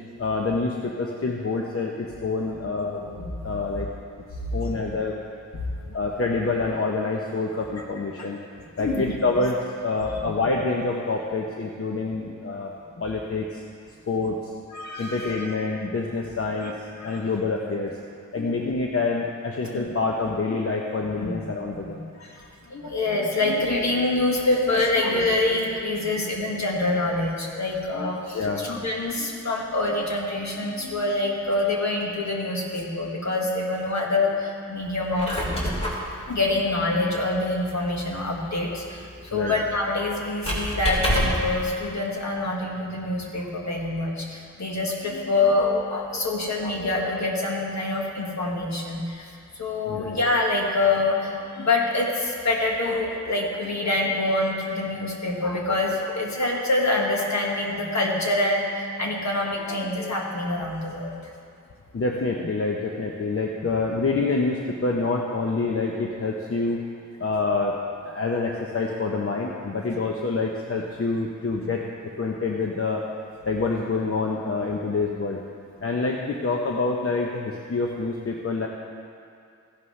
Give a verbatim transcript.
uh, the newspaper still holds uh, its own uh, uh, like its own as a uh, credible and organized source of information. Like it covers uh, a wide range of topics, including uh, politics, sports, entertainment, business science, and global affairs, like making it an essential part of daily life for millions around the world. Yes, like reading newspaper regularly increases even general knowledge. Like uh, Yeah, students from early generations were like uh, they were into the newspaper because there were no other medium of getting knowledge or the information or updates. So, right. but nowadays we see that like, uh, students are not into the newspaper very much. They just prefer uh, social media to get some kind of information. So Yes. yeah, like, uh, but it's better to like read and go on through the newspaper because it helps us understanding the culture and, and economic changes happening around the world. Definitely, like definitely, like uh, reading the newspaper not only like it helps you uh, as an exercise for the mind, but it also like helps you to get acquainted with the like what is going on uh, in today's world. And like we talk about like the history of newspaper, like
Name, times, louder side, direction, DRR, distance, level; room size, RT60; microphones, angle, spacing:
voice 1, 0.2-3.0 3.4-3.9 4.5-5.1 5.9-8.4 8.8-12.7 13.0-13.6 14.1-14.4 15.0-16.7 17.0-17.9 18.3-22.0 28.3-28.6 39.3-39.5 49.9-50.1 61.9-66.8 67.2-67.7 68.0-71.8 72.2-73.0 73.5-75.4 75.8-78.7, left 3 dB, 50° left, 0 dB, 0.9 m, -26 dB
voice 2, 2.9-3.3 4.6-4.9 5.9-6.0 8.2-8.3 8.8-9.3 10.1-10.3 14.7-15.4 16.6-16.7 17.0-17.3 18.3-18.7 19.6-19.9 21.2-21.4 21.8-35.4 36.3-49.3 49.6-61.2, left 2 dB, 65° left, -2 dB, 1.9 m, -26 dB
Squeak, 35.0-41.6, equal, 20° left, 3.0 m, -29 dB
15.0 x 11.0 x 3.3 m, 2.4 s
wide cardioid pair, 85°, 30 cm